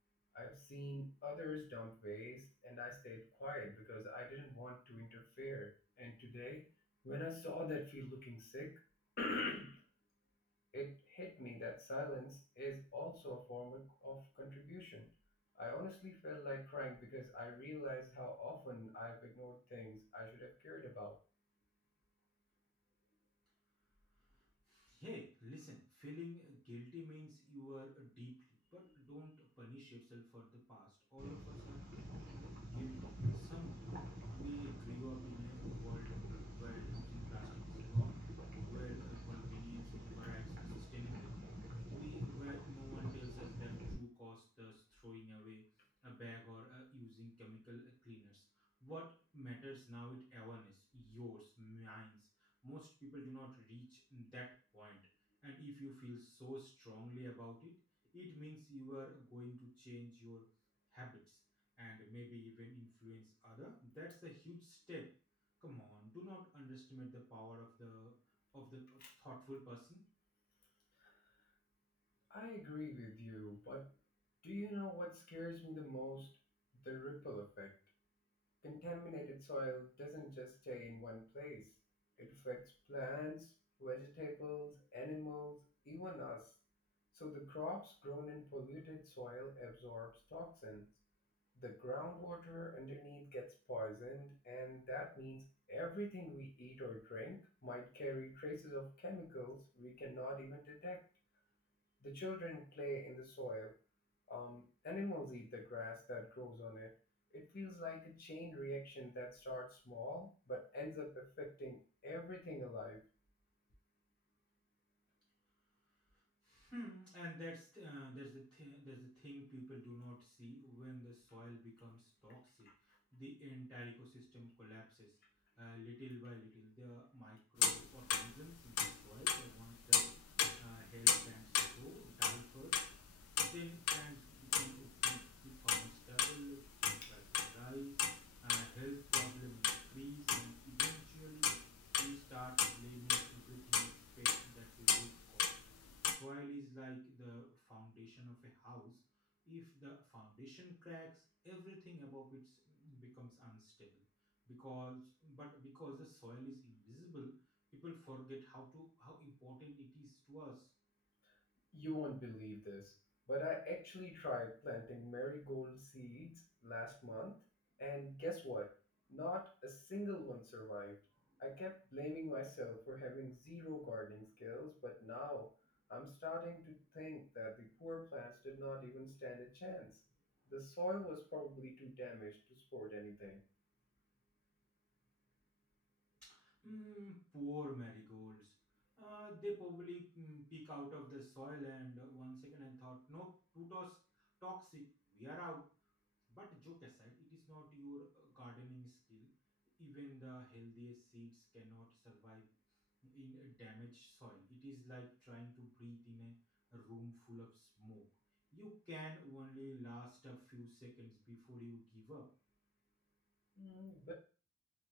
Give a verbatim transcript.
I've seen others dump waste and I stayed quiet because I didn't want to interfere. And today, when I saw that field looking sick, it hit me that silence is also a form of of contribution. I honestly felt like crying because I realized how often I've ignored things I should have cared about. Hey, listen, feeling guilty means you are deeply, but don't punish yourself for the past. All of us are guilty somewhere. We grew up in a world where using plastic is wrong, where uh, convenience overrides the sustainability. We where no one tells us that true cost thus throwing away a bag or uh, using chemical uh, cleaners. What matters now is awareness, yours, mine. Most people do not reach that point, and if you feel so strongly about it, it means you are going to change your habits and maybe even influence other. That's a huge step. Come on, do not underestimate the power of the of the thoughtful person. I agree with you, but do you know what scares me the most? The ripple effect. Contaminated soil doesn't just stay in one place, it affects plants, vegetables, animals, even us. So the crops grown in polluted soil absorbs toxins. The groundwater underneath gets poisoned, and that means everything we eat or drink might carry traces of chemicals we cannot even detect. The children play in the soil. Um, animals eat the grass that grows on it. It feels like a chain reaction that starts small but ends up affecting everything alive. Hmm, and that's uh, that's the thing. That's the thing people do not see. When the soil becomes toxic, the entire ecosystem collapses. Uh, little by little, the microorganisms in the soil, the ones that uh, help plants grow, die first. Then plants become weak, the farmers struggle, food prices rise, uh, health problems increase, and eventually we start blaming everything except that the root cause. Soil is like the foundation of a house. If the foundation cracks, everything above it becomes unstable. Because, but because the soil is invisible, people forget how to how important it is to us. You won't believe this, but I actually tried planting marigold seeds last month, and guess what? Not a single one survived. I kept blaming myself for having zero gardening skills, but now I'm starting to think that the poor plants did not even stand a chance. The soil was probably too damaged to support anything. Mm, poor marigolds. Uh, they probably mm, peek out of the soil and uh, one second I thought, nope, too tos- toxic. We are out. But joke aside, it is not your uh, gardening skill. Even the healthiest seeds cannot survive in a damaged soil. It is like trying to breathe in a, a room full of smoke. You can only last a few seconds before you give up. Mm, but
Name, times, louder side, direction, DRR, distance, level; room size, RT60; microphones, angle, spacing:
voice 1, 0.3-5.7 6.0-6.6 7.0-8.7 9.2-9.8 10.7-15.1 15.5-21.2 69.0-69.1 71.0-71.1 72.3-73.9 74.4-76.3 76.7-77.7 78.6-81.7 82.2-83.5 83.8-85.6 85.9-86.4 87.1-90.8 91.6-101.0 102.0-103.7 104.3-106.9 107.3-113.0 137.0-137.2 161.7-162.9 163.3-167.4 167.8-168.7 169.1-171.0 171.4-175.5 175.9-179.9 180.5-183.4 213.6-214.1, left 1 dB, 40° left, -1 dB, 0.7 m, -46 dB
voice 2, 24.7-31.8 32.3-33.9 34.3-36.2 36.5-38.3 38.7-41.3 41.9-45.6 46.0-55.0 55.4-57.8 58.1-60.4 60.9-61.4 61.8-65.1 65.6-68.2 68.5-70.1 116.4-125.1 125.6-132.8 133.4-138.0 138.4-141.5 142.0-145.5 146.1-149.0 149.4-153.9 154.5-157.3 157.7-160.7 186.2-188.5 189.0-194.0 194.4-195.6 196.3-199.3 199.8-202.4 203.0-206.3 206.7-208.0 208.5-212.3, equal, 5° left, -9 dB, 1.1 m, -53 dB
sound 1, 31.2-43.9, equal, 40° right, 0.7 m, -46 dB
sound 2, 127.6-128.3 128.5-129.6 129.9-132.4 132.7-133.6 133.9-136.4 136.6-137.5 137.9-140.0 140.3-141.2 141.4-146.1, left 8 dB, 75° left, 0.4 m, -35 dB
2.8 x 2.3 x 2.9 m, 0.38 s
head